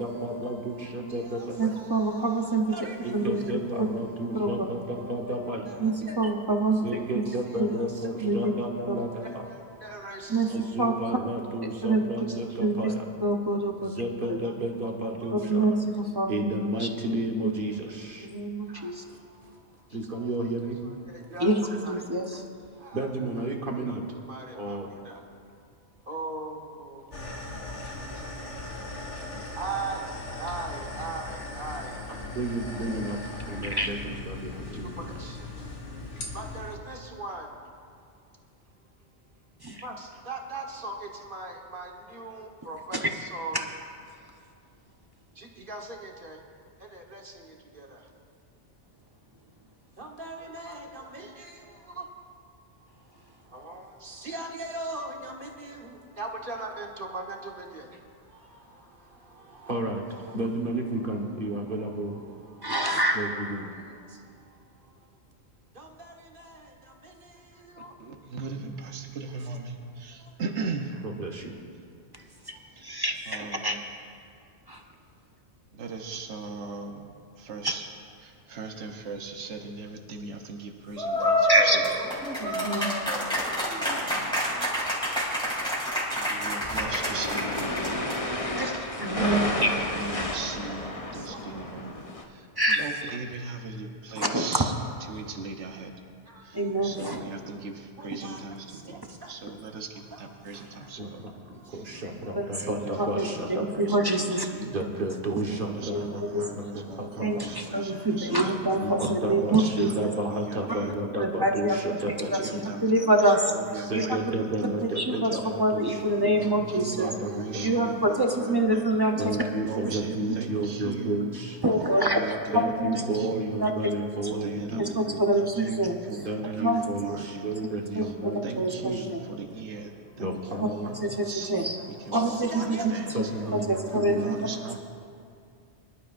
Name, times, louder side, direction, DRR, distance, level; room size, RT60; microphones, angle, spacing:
voice 1, 0.0-13.1 13.8-15.8 16.3-18.3 18.7-19.6 19.9-22.4 22.7-25.2 26.1-28.1 29.5-33.2 33.5-35.4 36.3-37.6 39.8-43.7 45.3-46.4 46.8-48.1 50.0-52.1 53.5-58.0 58.3-64.6 65.7-67.9 70.2-70.4 71.0-71.5 83.7-84.1 84.8-85.4 86.9-87.1 88.0-88.9 91.1-91.4 96.3-96.7 97.0-97.2 98.0-98.4 98.7-99.3 100.4-103.8 104.7-112.6 113.7-116.3 116.6-118.1 119.2-121.6 122.5-125.0 126.2-128.4 128.8-129.1 130.2-131.3 132.0-134.5, right 1 dB, 50° right, 1 dB, 1.4 m, -34 dB
voice 2, 1.6-2.7 3.1-3.4 4.3-4.5 5.8-6.8 7.1-7.2 7.6-7.7 8.2-8.5 8.9-9.0 10.3-10.5 10.8-11.2 11.8-12.0 12.6-12.9 13.2-13.9 15.3-16.4 16.8-16.9 17.4-17.5 18.2-19.0 21.4-22.4 33.7-33.9 39.6-39.8 42.9-43.1 43.5-43.6 62.6-63.3 72.5-73.8 74.7-74.8 77.6-77.7 81.5-81.8 82.4-82.9 88.6-89.7 92.6-92.8 94.2-94.5 96.5-97.2 102.4-102.5 103.0-103.2 103.8-104.4 105.9-106.5 107.2-109.9 111.2-112.0 112.5-113.4 113.9-114.1 115.0-115.3 115.6-117.1 117.6-117.9 118.2-119.4 121.6-123.0 123.6-123.9 124.2-124.3 124.8-126.0 126.6-126.8 128.0-129.2 130.2-130.3 131.0-131.8 132.1-132.8 133.5-134.3, right 1 dB, 25° right, 2 dB, 0.7 m, -26 dB
sound 1, 27.1-36.8, left 2 dB, 85° left, 1.8 m, -38 dB
voice 3, 68.0-71.0 72.7-72.8 73.3-73.8 75.7-77.9 78.2-81.9 83.7-84.5 85.8-88.1 89.0-92.0 92.3-92.5 92.7-94.7 95.0-95.9 96.4-101.2 101.7-101.8 102.4-104.8 105.5-108.5 109.2-111.1 112.0-115.5 116.2-119.0 119.6-121.3 121.8-122.6 122.9-123.7 124.3-127.5 128.0-128.1 128.4-130.4 130.7-133.3 134.2-134.8, right 4 dB, 80° right, 4 dB, 1.2 m, -39 dB
sound 2, 81.0-88.4, equal, 5° left, 3.8 m, -28 dB
sound 3, 86.6-92.2, left 1 dB, 30° left, 1.0 m, -32 dB
24.5 x 12.0 x 2.5 m, 2.4 s
omnidirectional pair, 1.2 m